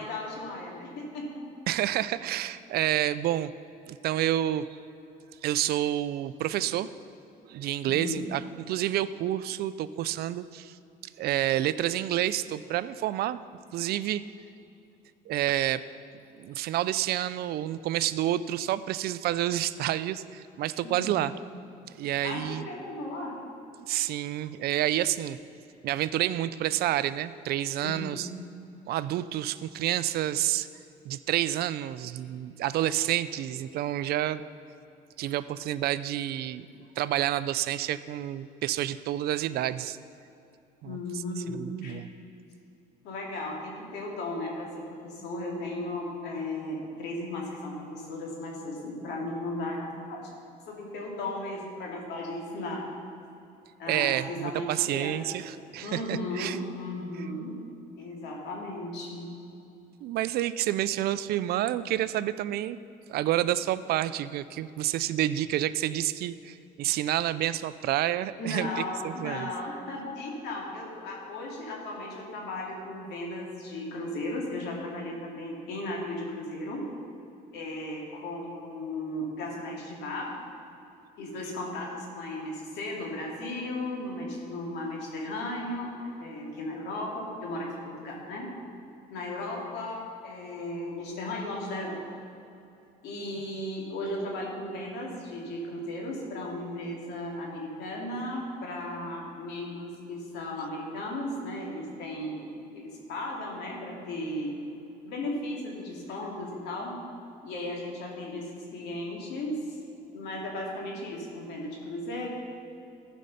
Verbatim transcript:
é, bom, então eu, eu sou professor de inglês, inclusive eu curso, estou cursando é, letras em inglês, estou para me formar, inclusive é, no final desse ano ou no começo do outro, só preciso fazer os estágios, mas estou quase lá. E aí, sim, é, aí assim, me aventurei muito para essa área, né? Três anos com adultos, com crianças de três anos, adolescentes, então já tive a oportunidade de trabalhar na docência com pessoas de todas as idades. Hum. Tem sido muito bom. Legal, tem que ter o dom, né, para ser professor. Eu tenho é, três irmãs que são professoras, mas assim, para mim não dá. Só tem que ter o dom mesmo para gostar de ensinar. É, ah, muita paciência. Uhum, uhum, exatamente. Mas aí que você mencionou sua irmã, eu queria saber também, agora da sua parte, o que você se dedica, já que você disse que ensinar não é bem a sua praia, o que que você Não, faz? não. Então, eu, a- hoje, atualmente, eu trabalho com vendas de cruzeiros. Eu já trabalhei também em navio de cruzeiro, é, com garçonete de bar. Fiz dois contratos com a M S C no Brasil, no, Medi- no Mar Mediterrâneo, é, aqui na Europa. Eu moro aqui em Portugal, né? Na Europa, é, Mediterrâneo e Norte da Europa. E hoje eu trabalho com vendas de, de cruzeiros para uma empresa americana, para membros que são americanos, né? Eles têm, eles pagam, né, para ter benefícios e descontos e tal. E aí a gente atende esses clientes, mas é basicamente isso, com venda de cruzeiro.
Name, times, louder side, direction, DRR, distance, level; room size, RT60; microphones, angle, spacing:
voice 1, 0.0-1.4 7.8-8.2 20.8-21.2 22.2-23.4 27.8-28.3 40.8-42.0 43.0-50.2 50.7-52.8 53.8-55.4 55.8-57.6 58.0-59.3 68.4-76.9 77.5-80.3 81.2-88.5 89.1-92.0 93.0-104.6 105.0-107.0 107.4-109.8 110.1-112.3, left 1 dB, 80° left, -1 dB, 2.4 m, -36 dB
voice 2, 1.7-3.5 3.9-4.7 5.4-6.9 7.5-10.8 11.2-13.4 13.7-14.2 15.3-15.8 16.4-21.3 22.0-22.7 23.9-25.4 25.8-28.3 28.9-30.7 31.0-34.4 35.2-40.0 40.8-41.0 41.5-42.1 53.9-56.6 60.0-62.8 63.1-69.5, right 13 dB, 65° right, 15 dB, 0.4 m, -29 dB
14.5 x 5.3 x 5.6 m, 2.7 s
cardioid pair, 110°, 17 cm